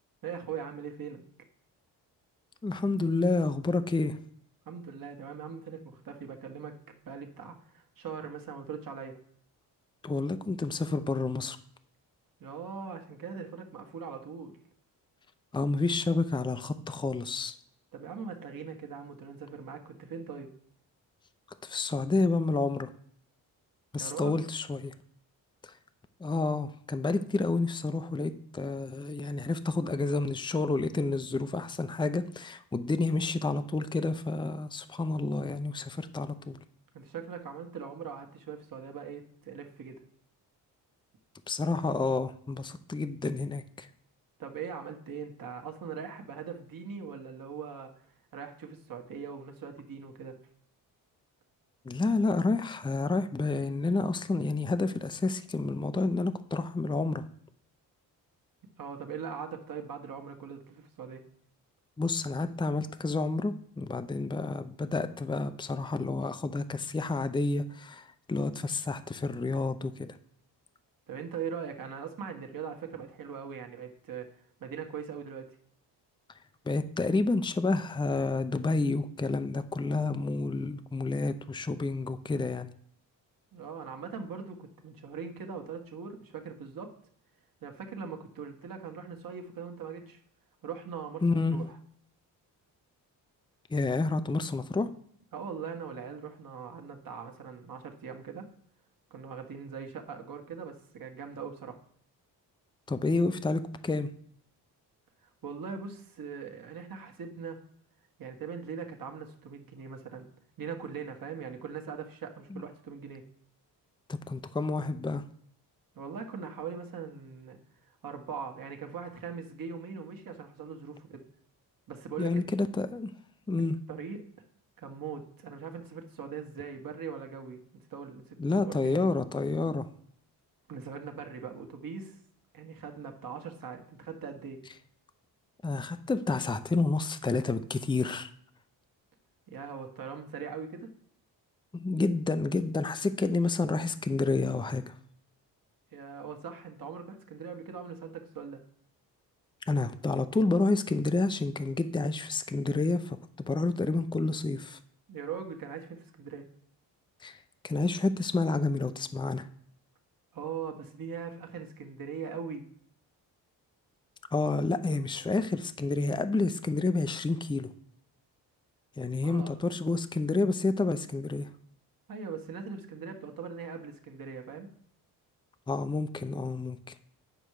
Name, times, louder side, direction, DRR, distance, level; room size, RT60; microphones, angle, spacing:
voice 1, 0.2-1.2 4.7-6.8 7.0-9.2 12.4-14.5 17.9-20.5 24.0-24.3 36.9-40.0 44.4-47.9 48.3-50.4 58.8-61.2 71.1-74.3 74.6-75.5 83.5-86.9 87.6-90.2 90.6-91.8 95.3-98.5 99.1-101.8 105.2-107.6 108.2-110.3 110.6-113.2 115.9-117.6 118.0-121.2 121.9-122.4 123.9-124.2 124.8-129.0 130.7-132.2 132.5-134.6 139.5-140.9 145.9-148.6 155.1-156.5 160.3-162.7 169.2-169.5 172.1-174.7, right 6 dB, 50° right, 4 dB, 1.5 m, -41 dB
voice 2, 2.6-4.2 10.0-11.6 15.5-17.6 21.6-22.9 23.9-24.9 25.6-25.7 26.2-36.6 41.5-43.9 51.8-57.3 62.0-70.2 76.7-82.7 91.2-91.6 93.7-94.9 102.9-104.1 112.5-112.6 114.1-115.2 122.2-123.1 123.5-123.8 128.4-129.9 135.6-138.3 141.7-145.0 149.7-153.2 153.5-154.8 157.2-159.4 164.3-167.7 169.0-171.5 175.7-176.8, left 3 dB, 10° left, 10 dB, 0.6 m, -29 dB
9.1 x 5.4 x 4.8 m, 0.65 s
supercardioid pair, 60°, 44 cm